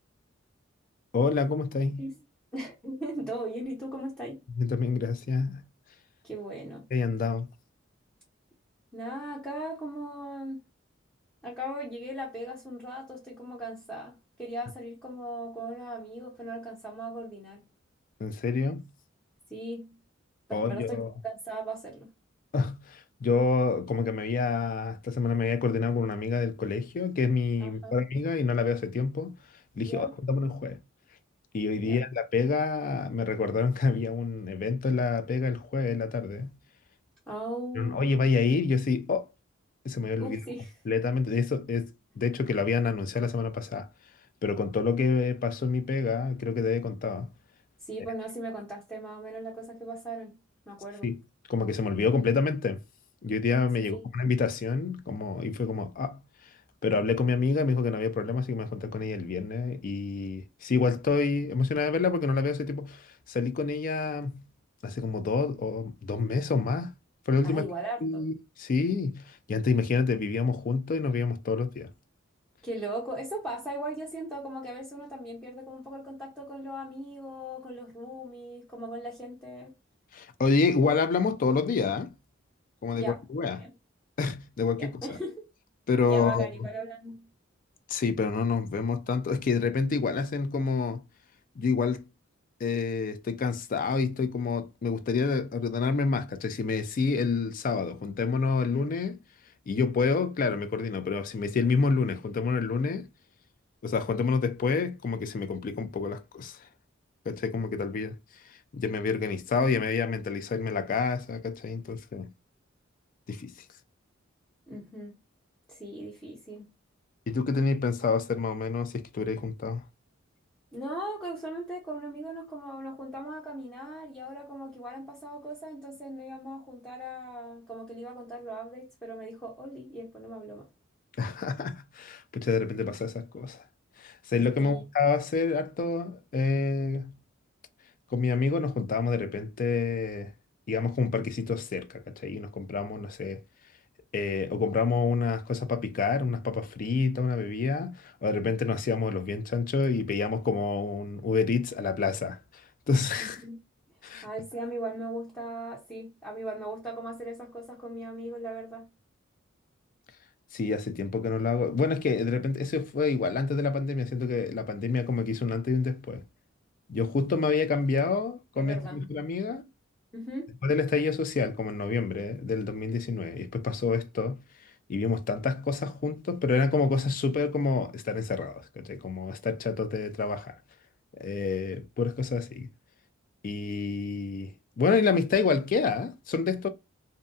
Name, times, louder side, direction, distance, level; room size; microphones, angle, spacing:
voice 1, 1.1-2.0 4.6-5.6 6.9-7.5 18.2-18.8 20.5-21.1 22.5-29.4 29.8-30.8 31.5-36.5 37.8-39.3 39.8-40.4 40.9-43.9 44.4-47.3 51.0-51.2 51.5-52.8 53.2-56.2 56.8-64.4 64.8-66.9 67.3-67.6 68.0-71.9 80.1-82.1 82.8-83.7 84.2-85.1 85.9-86.5 87.9-91.0 91.6-92.1 92.6-99.2 99.7-103.1 103.8-106.6 107.3-108.2 108.7-112.3 113.3-113.5 117.3-119.8 131.2-133.6 134.0-137.1 138.1-140.3 140.7-143.4 144.1-152.4 152.9-153.4 154.0-154.3 160.5-166.2 166.9-169.6 170.6-174.4 174.9-180.5 181.2-182.7 183.4-186.7, left 4 dB, 45° left, 0.3 m, -28 dB
voice 2, 2.5-4.4 6.2-6.9 8.9-10.7 11.4-17.6 19.5-20.0 20.5-22.1 27.6-28.0 29.9-30.1 31.8-32.0 37.3-38.0 40.2-40.7 47.9-50.4 50.7-51.1 53.8-54.1 67.4-68.3 72.6-79.7 82.9-83.2 83.6-83.7 84.8-85.4 86.0-87.3 114.7-115.2 115.7-116.6 120.7-130.7 134.5-134.8 153.2-153.6 154.2-158.9 168.6-169.0 170.1-170.5, right 1 dB, 10° left, 0.7 m, -38 dB
2.6 x 2.1 x 2.5 m
head